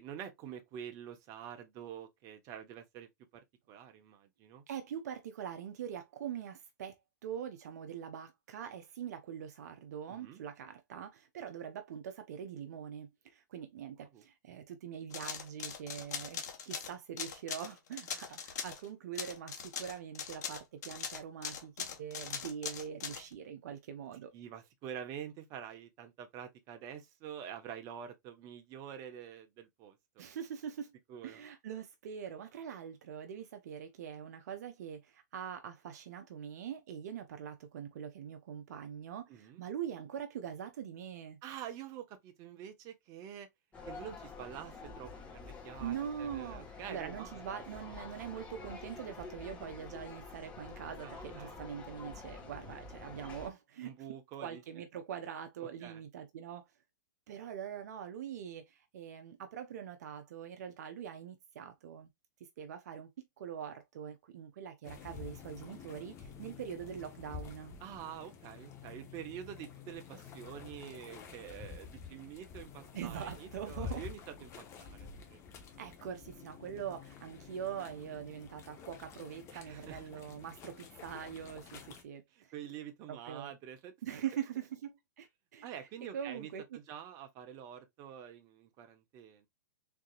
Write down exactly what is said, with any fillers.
Non è come quello sardo che ceh deve essere più particolare immagino. È più particolare, in teoria come aspetto, diciamo, della bacca è simile a quello sardo, Mh-mh. sulla carta, però dovrebbe appunto sapere di limone. Quindi niente, Uh. ehm, tutti i miei viaggi che chissà se riuscirò a a concludere, ma sicuramente la parte piante aromatiche deve riuscire in qualche modo. Sì, ma sicuramente farai tanta pratica adesso e avrai l'orto migliore de del posto, sicuro. Lo spero, ma tra l'altro devi sapere che è una cosa che ha affascinato me e io ne ho parlato con quello che è il mio compagno, Mh-mh. ma lui è ancora più gasato di me. Ah, io avevo capito invece che che lui non ci sballasse troppo perché piace, No! okay, Allora meno non ci sba male. non non è molto contento del fatto che io voglia già iniziare qua in casa, perché giustamente mi dice: "Guarda, ceh abbiamo Un buco qualche dice metro quadrato, okay. limitati", no, però no, no, no, lui, ehm, ha proprio notato in realtà lui ha iniziato, ti spiego, a fare un piccolo orto in qui in quella che era casa dei suoi genitori nel periodo del lockdown. Ah, okay, okay, il periodo di tutte le passioni che dici: "Inizio a impastare, Esatto. inizio" io ho iniziato a impastare ad esempio. Ecco, sì, sì, no, quello anch'io, io diventata cuoca provetta, mio fratello mastro pizzaio, sì, sì, sì, Con il lievito proprio madre, Ah, eh, quindi E okay, hai comunque iniziato qui già a fare l'orto in in quaranten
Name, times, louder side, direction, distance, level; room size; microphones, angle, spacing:
voice 1, 0.0-3.4 3.7-4.6 10.1-10.4 14.0-14.2 24.3-30.2 31.1-31.4 39.3-39.6 41.4-43.5 43.9-45.1 45.4-47.4 51.0-51.6 53.8-54.8 55.8-56.0 67.8-75.4 79.5-80.0 82.3-83.9 84.2-84.3 85.6-89.5, right 9 dB, 35° right, 1.0 m, -47 dB
voice 2, 4.7-24.3 30.2-30.9 31.2-41.4 45.8-54.0 54.4-56.7 57.3-62.1 62.6-63.1 63.4-67.7 72.9-74.0 75.8-82.5 83.1-83.5 84.0-85.7 86.0-86.6, right 8 dB, 65° right, 0.8 m, -43 dB
sound 1, 15.1-18.9 19.2-23.2, left 7 dB, 65° left, 1.1 m, -41 dB
sound 2, 43.7-53.5, left 4 dB, 15° left, 2.0 m, -48 dB
sound 3, 64.8-82.0, left 7 dB, 30° left, 1.0 m, -49 dB
3.9 x 3.4 x 2.4 m
hypercardioid pair, 130°, 10 cm